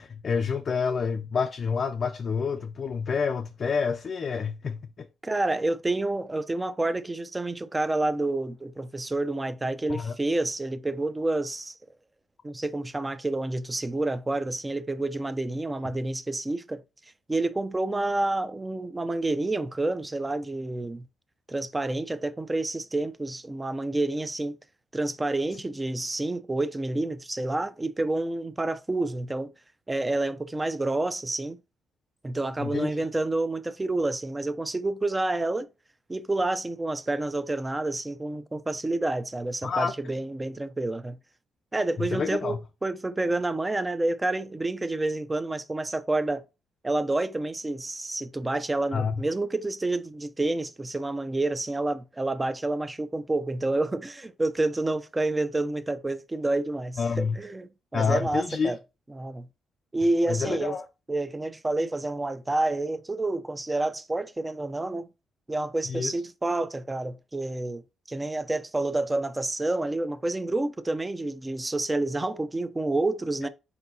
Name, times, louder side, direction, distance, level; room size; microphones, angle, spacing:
voice 1, 0.0-5.1 9.9-10.1 32.6-33.0 39.6-40.1 42.0-42.6 48.9-49.2 57.0-57.4 57.9-58.8 60.3-60.8 65.9-66.1, left 5 dB, 45° left, 0.4 m, -28 dB
voice 2, 5.2-11.7 12.4-16.8 17.3-21.0 21.5-24.6 24.9-29.5 29.9-31.6 32.2-35.7 36.1-41.2 41.7-46.4 46.8-58.8 59.1-59.5 59.9-60.8 61.1-65.1 65.5-67.8 68.1-73.5, right 2 dB, 15° right, 0.4 m, -29 dB
4.3 x 3.9 x 2.7 m
cardioid pair, 90°, 0 cm